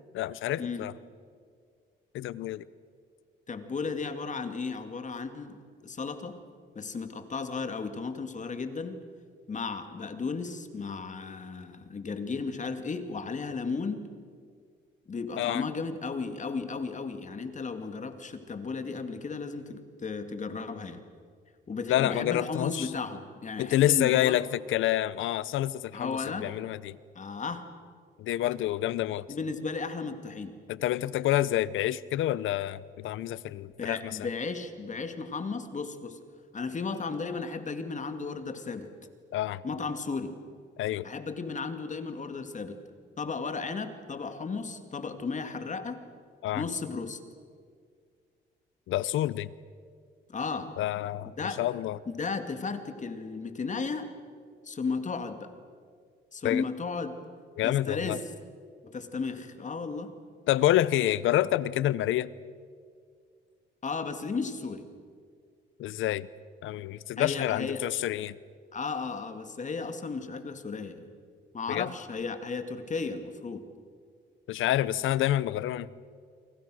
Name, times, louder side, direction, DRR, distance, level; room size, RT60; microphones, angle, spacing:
voice 1, 0.1-0.9 2.1-2.6 15.4-15.7 21.9-22.9 23.6-27.0 28.2-29.3 30.7-34.2 39.3-39.6 40.8-41.1 46.4-46.6 48.9-49.5 50.8-51.3 51.6-52.0 56.4-56.7 57.6-58.2 60.5-62.3 65.8-66.3 66.6-68.4 71.7-71.9 74.5-75.9, left 13 dB, 85° left, 19 dB, 0.8 m, -28 dB
voice 2, 3.5-6.4 6.7-9.0 9.5-14.0 15.1-21.0 21.7-24.4 25.9-26.5 27.1-27.7 29.3-30.6 33.8-36.2 36.5-38.9 39.6-40.3 41.0-42.8 43.2-46.0 46.5-47.2 50.3-50.7 51.2-51.6 52.1-54.1 54.6-55.5 56.3-57.2 57.6-58.3 58.8-60.1 63.8-64.9 67.2-67.8 68.7-71.1 71.5-73.6, left 4 dB, 40° left, 8 dB, 2.4 m, -34 dB
29.0 x 24.5 x 6.4 m, 2.1 s
cardioid pair, 90°, 20 cm